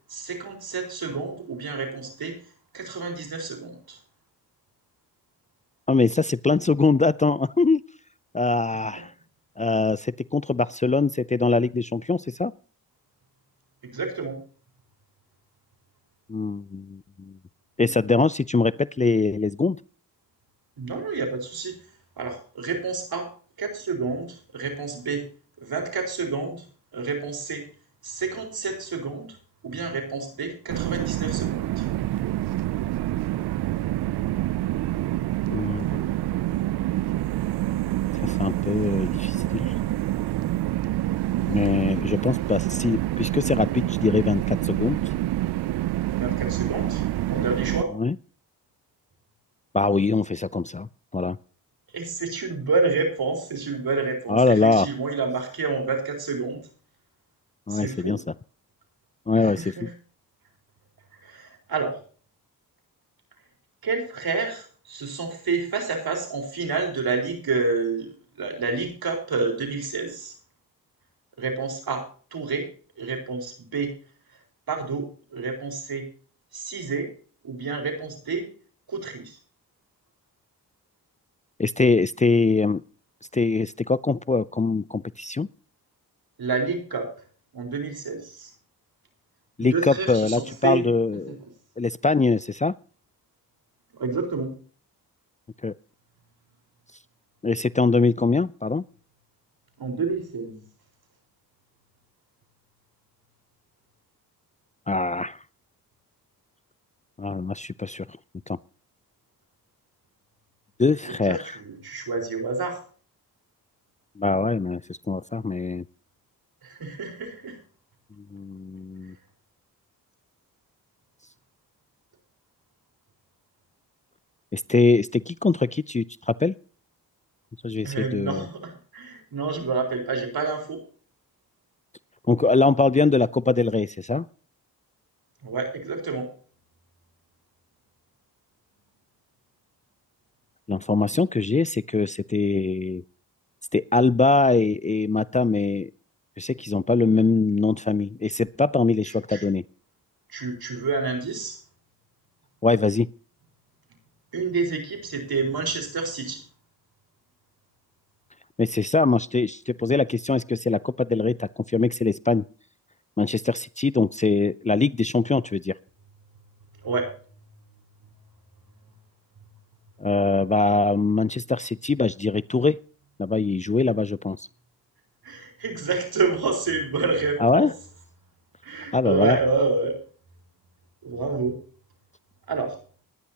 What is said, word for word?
cinquante-sept secondes ou bien réponse D, quatre-vingt-dix-neuf secondes. Ah, mais ça, c'est plein de secondes. Attends. Ah, euh, c'était contre Barcelone, c'était dans la Ligue des Champions, c'est ça? Exactement. Hmm. Et ça te dérange si tu me répètes les, les secondes? Non, non, il n'y a pas de souci. Alors, réponse A, quatre secondes. Réponse B, vingt-quatre secondes. Réponse C, cinquante-sept secondes. Ou bien réponse D, quatre-vingt-dix-neuf secondes. Ça, c'est un peu euh, difficile. Mais je pense pas. Si, puisque c'est rapide, je dirais vingt-quatre secondes. vingt-quatre secondes. Mon dernier choix. Ouais. Bah oui, on fait ça comme ça. Voilà. Et c'est une bonne réponse. C'est une bonne réponse. Oh là là. Effectivement, il a marqué en vingt-quatre secondes. Ouais, C'est c'est bien fou. ça. Ouais, ouais, c'est fou. Alors, quels frères se sont fait face à face en finale de la Ligue, euh, la, la League Cup euh, deux mille seize? Réponse A, Touré. Réponse B, Pardo. Réponse C, Cizé. Ou bien réponse D, Coutry. Et c'était, c'était, euh, c'était, c'était quoi comme, comme compétition? La League Cup en deux mille seize. Les Deux Cup, frères se euh, là, sont tu parles fait face à de face. l'Espagne, c'est ça? Exactement. Ok. Et c'était en deux mille combien, pardon? En deux mille seize. Ah, ah, moi, je suis pas sûr. Attends. Deux Donc là, frères. tu, tu choisis au hasard. Bah ouais, mais c'est ce qu'on va faire, mais... Hmm, Et c'était, c'était qui contre qui, tu, tu te rappelles? Comme ça, je vais essayer Euh, non, de... non, je me rappelle pas, j'ai pas l'info. Donc là, on parle bien de la Copa del Rey, c'est ça? Ouais, exactement. L'information que j'ai, c'est que c'était c'était Alba et, et Mata, mais je sais qu'ils n'ont pas le même nom de famille. Et c'est pas parmi les choix que tu as donnés. Tu, tu veux un indice? Ouais, vas-y. Une des équipes, c'était Manchester City. Mais c'est ça, moi, je t'ai je t'ai posé la question, est-ce que c'est la Copa del Rey? Tu as confirmé que c'est l'Espagne. Manchester City, donc c'est la Ligue des Champions, tu veux dire. Ouais. Euh, bah, Manchester City, bah, je dirais Touré. Là-bas, il jouait là-bas, je pense. Exactement, c'est une bonne Ah ouais? réponse. Ah bah Ouais, voilà. ouais, ouais. Bravo. Alors,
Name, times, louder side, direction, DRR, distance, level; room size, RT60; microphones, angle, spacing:
voice 1, 0.1-2.4 2.7-4.0 8.9-9.0 13.9-14.4 20.8-21.8 22.2-23.3 23.6-25.2 25.6-26.6 26.9-27.7 28.0-29.4 29.6-31.8 46.1-47.0 47.3-47.9 51.9-56.6 57.7-58.1 59.4-59.9 61.2-62.0 63.8-68.1 68.4-70.3 71.4-72.7 73.0-73.9 74.7-75.1 75.3-76.0 76.5-77.1 77.4-78.5 78.9-79.4 86.4-87.1 87.5-88.5 89.6-90.9 91.3-91.4 93.9-94.5 99.8-100.6 111.3-112.8 116.6-117.6 127.8-130.8 135.4-136.3 149.3-149.4 150.3-151.6 154.3-156.4 166.8-167.1 175.2-177.7 178.6-180.0 181.0-181.6 182.5-182.8, right 4 dB, 70° right, 4 dB, 4.7 m, -28 dB
voice 2, 5.9-7.8 8.3-9.1 9.6-12.5 16.3-17.3 17.8-19.8 35.5-36.1 38.1-39.7 41.5-45.0 47.9-48.2 49.7-50.9 51.1-51.4 54.3-54.9 57.7-58.2 59.3-59.9 81.6-82.8 83.3-85.5 89.6-91.4 91.8-92.8 95.6-95.7 97.4-98.8 104.9-105.4 107.2-108.0 108.5-108.6 110.8-111.4 114.2-115.8 118.3-119.1 124.5-126.5 127.6-128.4 132.3-134.3 140.7-143.0 143.7-145.9 146.4-149.6 152.6-153.1 158.6-162.4 163.2-165.7 170.0-172.8 173.2-174.5 177.4-177.7 178.9-179.4, left 3 dB, 20° left, 19 dB, 0.4 m, -23 dB
sound 1, 30.7-47.8, right 15 dB, 90° right, 0.5 m, -27 dB
20.0 x 10.5 x 2.9 m, 0.40 s
cardioid pair, 50°, 38 cm